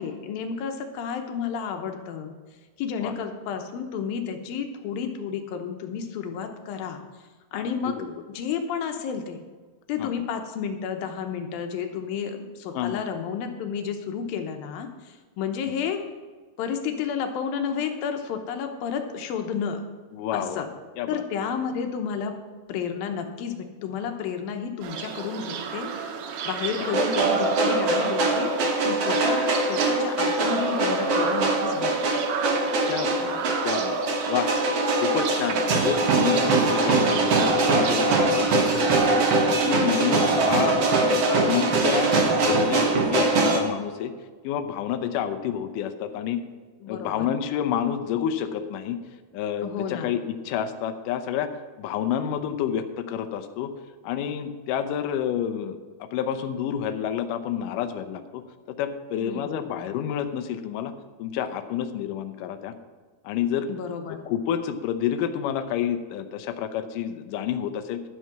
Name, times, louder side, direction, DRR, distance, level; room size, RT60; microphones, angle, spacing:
voice 1, 0.0-2.3 2.8-7.0 7.5-8.0 8.3-9.4 9.9-16.0 16.6-19.8 20.3-20.7 21.1-22.3 22.7-26.2 26.4-28.5 28.8-31.9 46.8-47.3 49.6-50.1 59.1-59.5 63.7-64.2, left 7 dB, 75° left, 5 dB, 2.5 m, -31 dB
voice 2, 12.7-13.0 15.6-15.7 20.1-20.7 21.0-21.2 26.7-26.9 32.8-34.5 34.9-39.3 39.7-40.8 41.1-44.1 44.4-46.4 46.9-49.0 49.3-51.5 51.8-53.7 54.0-58.4 58.7-60.9 61.2-62.7 63.2-63.7 64.3-68.0, left 9 dB, 90° left, 7 dB, 1.8 m, -29 dB
sound 1, 24.8-38.2, right 6 dB, 80° right, 2.7 m, -33 dB
sound 2, 26.8-43.6, right 2 dB, 60° right, 1.6 m, -22 dB
11.0 x 7.3 x 5.9 m, 1.4 s
omnidirectional pair, 4.6 m